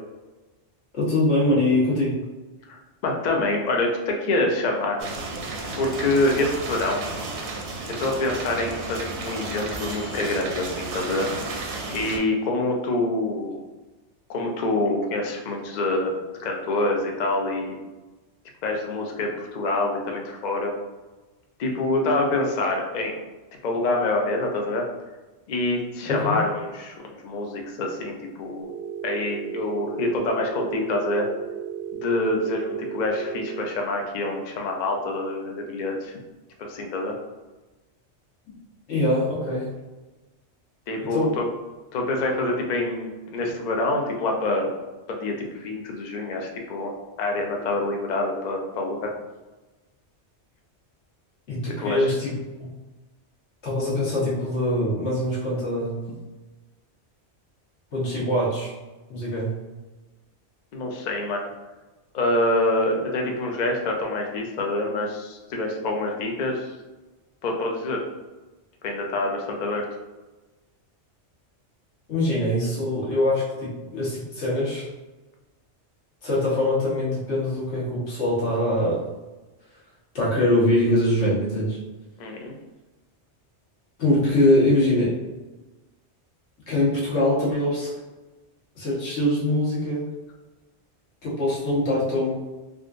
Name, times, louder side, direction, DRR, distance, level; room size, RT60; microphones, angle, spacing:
voice 1, 0.9-2.1 26.1-26.4 38.9-39.7 41.0-41.4 51.5-52.3 52.6-52.7 53.6-55.9 57.9-58.7 59.1-59.5 72.1-74.9 76.2-79.0 80.1-81.8 84.0-85.1 86.7-87.9 88.7-90.0 91.2-92.3, left 1 dB, 75° left, -6 dB, 1.4 m, -23 dB
voice 2, 3.0-5.0 5.8-7.1 8.0-11.3 11.9-13.6 14.3-17.8 18.6-20.7 21.6-23.2 23.6-24.9 25.5-28.7 29.0-31.3 31.9-36.1 36.6-37.1 40.9-41.4 41.9-44.7 45.2-46.9 47.2-49.1 51.8-52.0 60.7-61.5 62.1-66.7 67.4-68.0 68.8-69.9 82.2-82.5, left 2 dB, 55° left, 1 dB, 0.5 m, -26 dB
sound 1, 5.0-12.2, right 3 dB, 80° right, 0.9 m, -33 dB
Telephone, 28.6-33.6, right 9 dB, 15° left, 0.7 m, -34 dB
3.6 x 2.4 x 2.4 m, 1.2 s
omnidirectional pair, 1.2 m